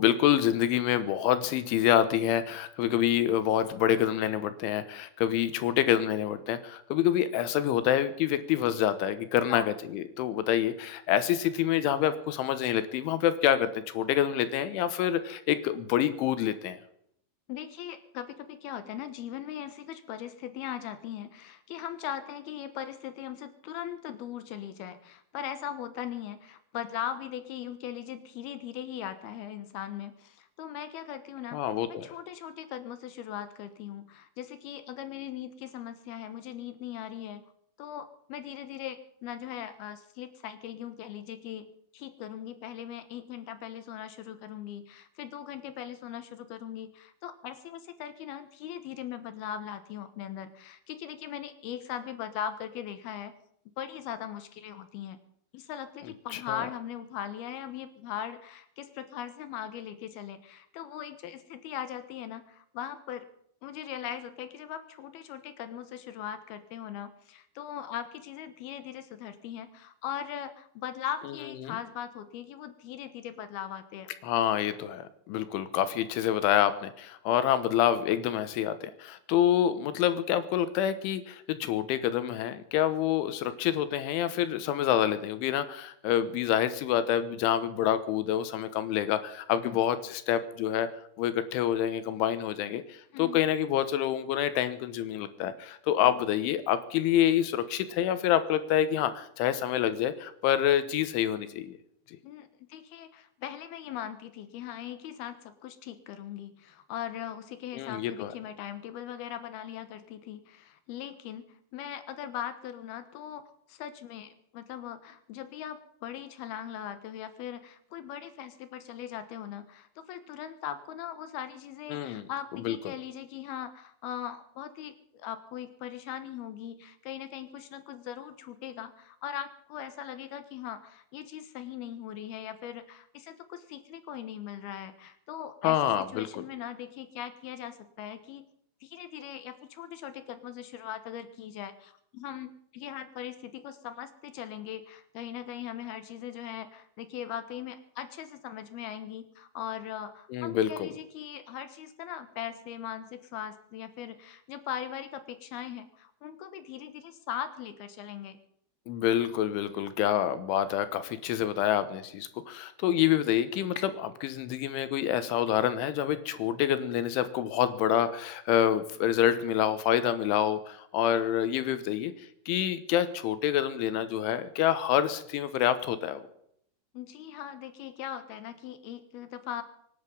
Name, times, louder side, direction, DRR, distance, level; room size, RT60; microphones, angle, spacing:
voice 1, 0.0-16.8 31.5-32.1 56.3-56.6 71.6-71.8 74.2-90.9 91.2-101.8 107.7-108.3 121.9-122.8 135.6-136.3 150.3-150.9 158.9-176.2, left 11 dB, 85° left, 12 dB, 3.6 m, -27 dB
voice 2, 17.5-31.6 31.9-37.4 37.8-53.3 53.8-55.2 55.5-63.3 63.6-74.1 89.6-89.8 93.1-93.4 102.2-138.4 138.8-158.4 176.9-179.6, left 10 dB, 70° left, 11 dB, 2.7 m, -40 dB
24.5 x 10.5 x 5.5 m, 0.71 s
omnidirectional pair, 5.4 m